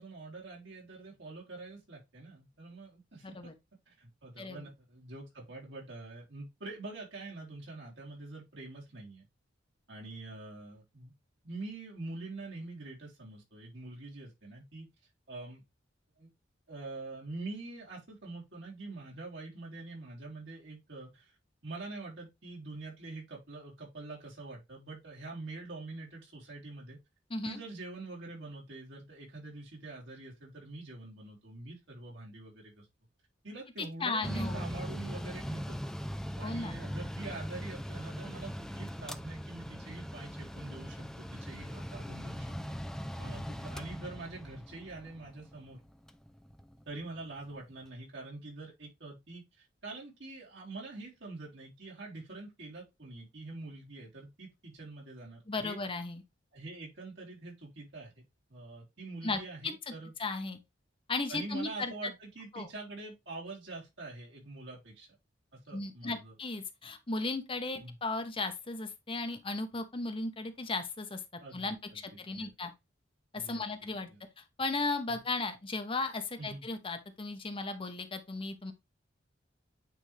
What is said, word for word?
Order आली आहे तर ते फॉलो करायलाच लागते ना. तर मग बरोबर. होतं पण जोक्स अपार्ट बट अ, प्रे बघा काय आहे ना तुमच्या नात्यामध्ये जर प्रेमच नाहीये आणि अ, मी मुलींना नेहमी ग्रेटच समजतो. एक मुलगी जी असते ना ती अं, अ, मी असं समजतो ना, की माझ्या वाईफमध्ये आणि माझ्यामध्ये एक अ, मला नाही वाटत, की दुनियातले हे कपल कपलला कसं वाटतं. बट ह्या मेल डॉमिनेटेड सोसायटीमध्ये हं, ती हं. जर जेवण वगैरे बनवते, जर त्या एखाद्या दिवशी ती आजारी असेल, तर मी जेवण बनवतो. मीच सर्व भांडी वगैरे घासतो. तिला किती तेवढं छान मी हो. सांभाळून वगैरे ठेवतो हो आणि ना. जर ती आजारी असते ना, तर मला कुठलीच त्रास नाही, की मी तिचेही पाय चेपून देऊ शकतो, तिचेही हात चालू करू शकतो. आणि जर माझे घरचेही आले माझ्यासमोर, तरी मला लाज वाटणार नाही. कारण की जर एक अ, ती कारण की अ, मला हेच समजत नाही, की हा डिफरन्स केलाच कोणी की ही मुलगी आहे, तर तीच किचनमध्ये जाणार. हे बरोबर आहे. हे एकंदरीत हे चुकीचं आहे. अ, ती मुलगी आहे नक्कीच तर चुकीचं आहे आणि जे आणि तुम्ही मला असं करतात वाटतं, की हो. तिच्याकडे पॉवर जास्त आहे एक मुलापेक्षा, असं हं, माझं नक्कीच. मुलींकडे ती हं. पॉवर जास्तच असते आणि अनुभव पण मुलींकडे ते जास्तच असतात, अगदीच, मुलांपेक्षा अगदीच. तरी नाही येस, का? असं येस, मला तरी येस, येस. वाटतं. पण अ, हं. बघा ना, जेव्हा असं हं, हं. काहीतरी होतं, आता तुम्ही जे मला बोलले का तुम्ही तुम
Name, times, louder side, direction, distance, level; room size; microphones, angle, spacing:
voice 1, 0.0-3.5 3.9-9.2 9.9-11.1 11.4-14.9 15.3-15.6 16.2-16.3 16.7-21.3 21.6-27.0 27.4-32.9 33.4-35.8 36.4-42.8 43.2-45.8 46.9-55.8 56.5-58.1 58.5-60.1 61.3-65.1 65.5-66.3 67.8-67.9 71.4-72.0 72.3-72.5 73.3-74.2 75.1-75.2 76.4-76.7, right 2 dB, 70° right, 3.6 m, -45 dB
voice 2, 3.2-3.5 4.4-4.7 27.3-27.6 33.8-34.7 36.4-36.7 55.5-56.2 59.2-59.4 60.2-60.6 61.1-62.1 62.5-62.7 65.7-71.2 71.5-72.7 73.3-74.1 74.4-78.7, left 3 dB, 30° left, 0.9 m, -36 dB
Mechanical fan, 34.2-47.6, equal, 5° left, 0.4 m, -41 dB
9.2 x 3.5 x 3.2 m
head